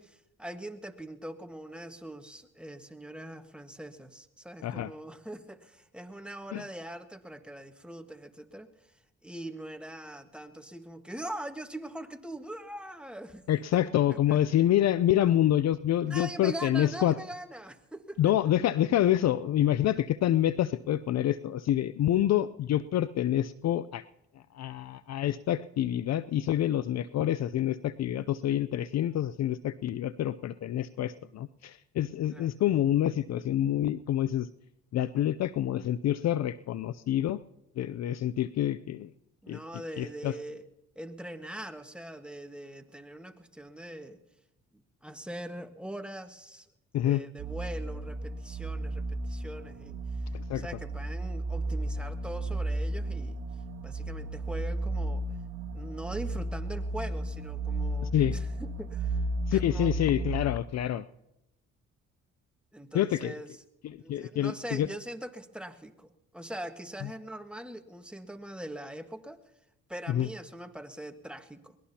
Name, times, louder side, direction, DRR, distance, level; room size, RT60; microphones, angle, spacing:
voice 1, 0.0-8.7 9.2-13.5 13.7-13.8 14.1-14.4 16.0-18.3 32.3-32.5 39.4-40.6 40.9-44.2 44.7-46.7 47.0-50.0 50.5-53.4 53.8-55.2 55.7-59.2 59.5-59.9 62.7-63.5 64.0-69.4 69.9-71.8, right 1 dB, 5° right, 6 dB, 1.5 m, -42 dB
voice 2, 13.5-17.2 18.2-24.0 24.5-34.5 34.9-37.4 37.8-39.1 39.5-39.6 40.0-40.3 46.9-47.2 50.3-50.7 58.1-58.4 59.5-61.0 62.9-63.3 63.8-64.9 67.0-67.1 70.1-70.3, left 12 dB, 55° left, 16 dB, 0.5 m, -27 dB
sound 1, 47.4-60.5, right 2 dB, 65° right, 1.8 m, -33 dB
22.5 x 19.0 x 2.8 m, 0.84 s
supercardioid pair, 65°, 32 cm